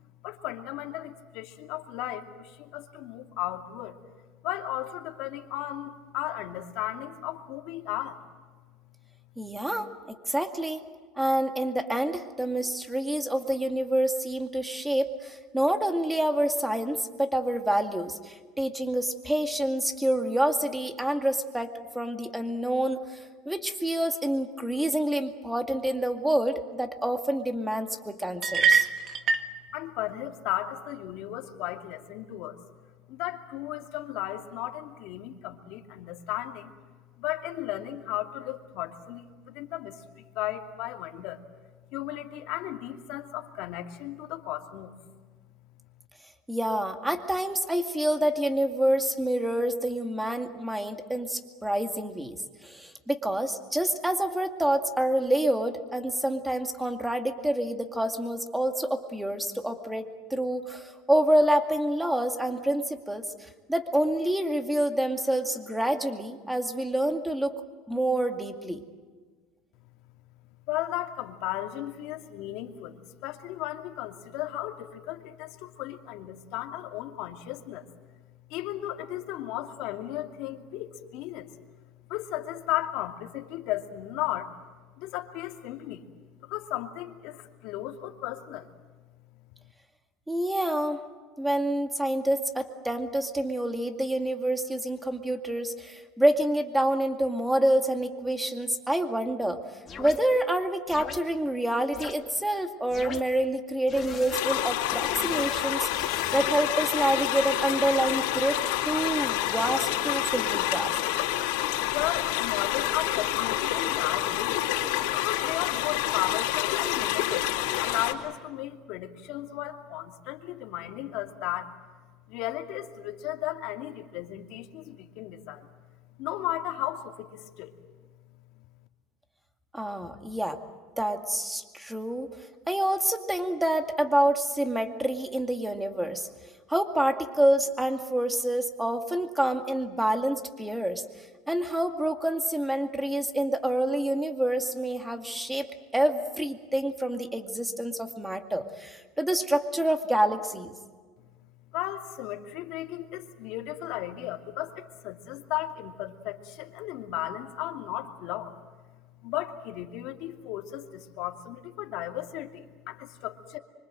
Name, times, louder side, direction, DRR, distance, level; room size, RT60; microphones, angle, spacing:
voice 1, 0.2-4.0 4.4-8.2 29.7-32.6 33.1-36.7 37.2-40.0 40.3-41.4 41.9-44.9 70.7-77.9 78.5-81.5 82.1-84.5 85.0-86.0 86.4-88.7 111.9-114.7 115.1-117.5 117.8-121.7 122.3-125.7 126.2-127.7 151.7-158.5 159.2-163.6, left 14 dB, 65° left, 3 dB, 2.6 m, -35 dB
voice 2, 9.4-10.8 11.2-28.9 46.5-52.4 52.6-60.0 60.3-67.5 67.9-68.8 90.3-91.0 91.4-99.6 100.0-108.6 108.9-110.9 129.7-130.6 131.0-132.3 132.7-136.3 136.7-145.7 145.9-150.7, right 1 dB, 5° right, 5 dB, 2.2 m, -27 dB
sound 1, 28.4-29.5, right 5 dB, 40° right, 1.7 m, -23 dB
sound 2, 99.9-100.2 100.9-101.2 101.9-102.1 102.9-103.2 103.9-104.4 104.9-106.4, left 7 dB, 30° left, 2.4 m, -39 dB
sound 3, 104.3-118.1, left 13 dB, 85° left, 3.9 m, -28 dB
26.0 x 25.0 x 7.8 m, 1.4 s
cardioid pair, 135°, 0 cm